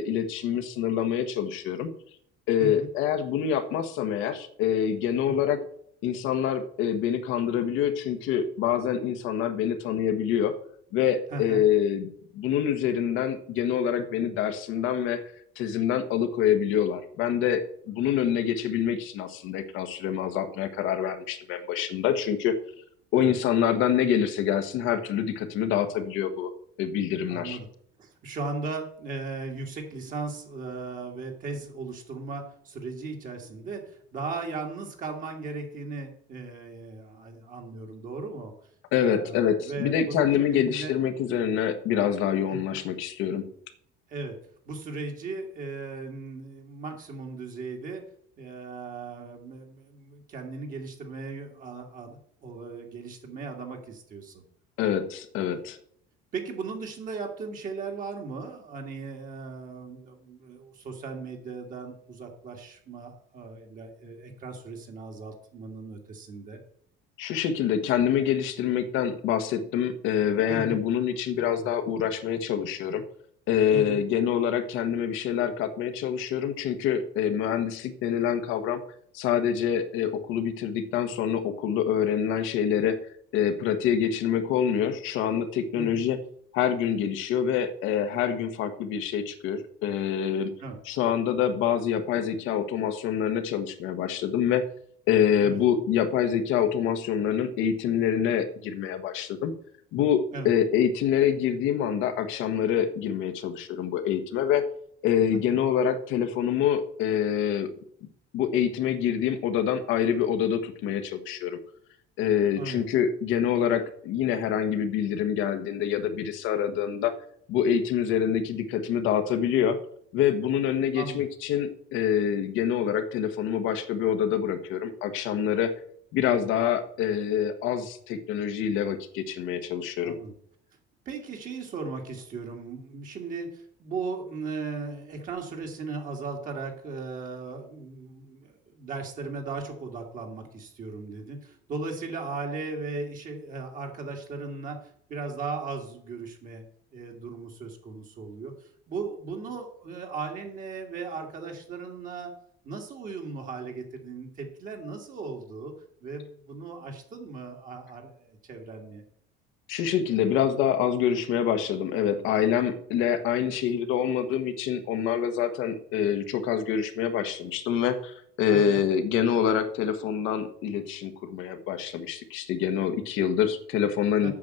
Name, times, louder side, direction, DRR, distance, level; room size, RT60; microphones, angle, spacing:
voice 1, 0.0-1.9 2.5-5.6 6.0-10.5 10.9-12.1 12.3-15.2 15.6-22.5 23.1-26.5 26.8-27.6 38.9-43.4 54.8-55.8 67.2-73.0 73.5-78.8 79.1-83.0 83.3-86.2 86.5-90.5 90.9-94.6 95.1-99.5 99.9-104.6 105.0-107.7 108.3-111.6 112.2-117.1 117.5-119.8 120.1-125.7 126.1-130.1 159.7-174.3, left 9 dB, 70° left, 8 dB, 1.4 m, -26 dB
voice 2, 11.3-11.6 23.1-23.4 27.3-27.7 28.0-38.5 38.9-40.9 42.5-42.8 44.1-44.4 44.7-48.0 48.4-54.4 56.3-66.6 70.5-70.8 73.7-74.0 85.7-86.0 90.6-90.8 95.4-95.6 100.3-100.5 105.4-105.5 112.6-112.8 120.9-121.3 130.0-130.4 131.1-146.6 146.9-152.3 152.6-155.7 156.0-159.0 168.5-168.8 174.2-174.3, right 4 dB, 40° right, 2 dB, 2.1 m, -37 dB
8.4 x 6.1 x 7.8 m, 0.65 s
cardioid pair, 155°, 21 cm